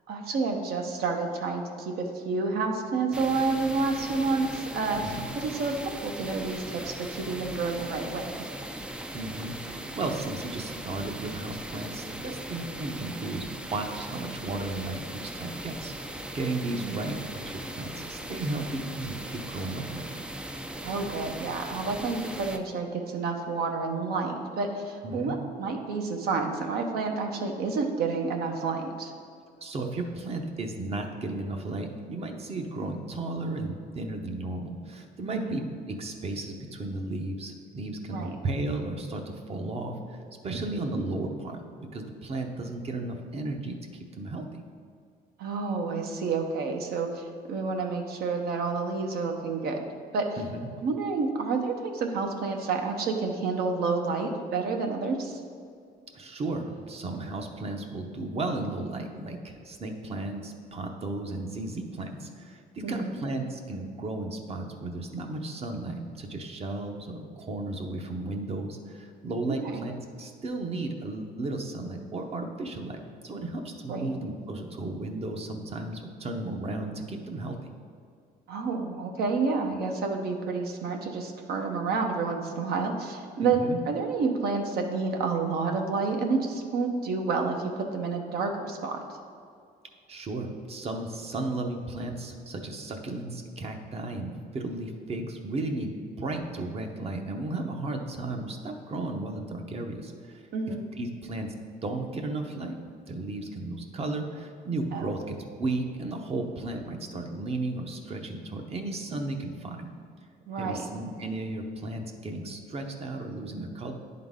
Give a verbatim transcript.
Actually, I've just started trying to keep a few houseplants alive in the last few months, uh, but it's really helpful to know these tips for keeping them growing the right way. Mhm. Well, since you just started with houseplants, the best thing you can do is watch how much water and light each plant gets. Getting these right helps your plants stay healthy and keep growing okay. Oh, good. Yeah, I'll definitely try to make sure it gets enough water and light. But what Mhm. might be some signs that my plant actually isn't getting enough light? So if your plant is not getting enough light, you might see it growing taller and thinner than normal. There might be big spaces between the leaves. Leaves can look Right. pale or start to fall off, especially on the lower part, because the plant doesn't get enough energy to keep them healthy. Oh, I see. Okay. So we want to make sure that all the leaves are looking good. But Mhm. I'm wondering, are there types of houseplants that actually can handle low light better than others? Sure, some houseplants will do well in low light, like snake plants, pothos, and Z Z plants. These kind of Hmm. plants can grow in spots where there's not much sunlight, such as shelves or corners away from windows. Low light Okay. plants still need a l- little sunlight or artificial light, so it helps to Right. move them closer to a window sometimes or turn them around to keep them healthy. Oh, okay. Yeah, I guess that would be pretty smart to just turn them around every once in a while. But Mhm. are there any plants that need a lot of light and they just won't do well if you put them in a darker spot? Sure, some sun loving plants, such as succulents, cacti, and fiddle leaf figs, really need bright direct light and will have a hard time or stop growing well in dark areas. If Hmm. these plants don't get enough light, their leaves can lose color, new growth Oh, gets weak, and the whole plant might start leaning or stretching toward any sun they can find. Have you right. seen any of your plants getting stretched out or losing their color?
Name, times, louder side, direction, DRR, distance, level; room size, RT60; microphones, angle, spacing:
voice 1, 0.1-8.4 16.7-17.1 20.8-29.1 35.3-35.6 38.1-38.3 40.7-41.0 45.4-49.9 50.1-50.3 50.8-55.4 62.8-63.2 69.6-69.8 73.9-74.1 78.5-89.0 100.5-100.8 104.9-105.1 110.5-110.8, right 4 dB, 70° right, 3 dB, 0.9 m, -29 dB
sound 1, 3.1-22.6, right 1 dB, 5° right, 0.3 m, -39 dB
voice 2, 9.1-17.1 17.5-20.1 25.0-25.3 29.6-35.7 36.0-44.6 50.4-50.6 56.1-77.7 83.4-83.8 90.1-100.5 101.0-101.5 101.8-102.8 103.1-109.9 110.6-113.9, right 2 dB, 35° right, 4 dB, 0.8 m, -34 dB
10.5 x 3.9 x 3.7 m, 2.3 s
cardioid pair, 110°, 17 cm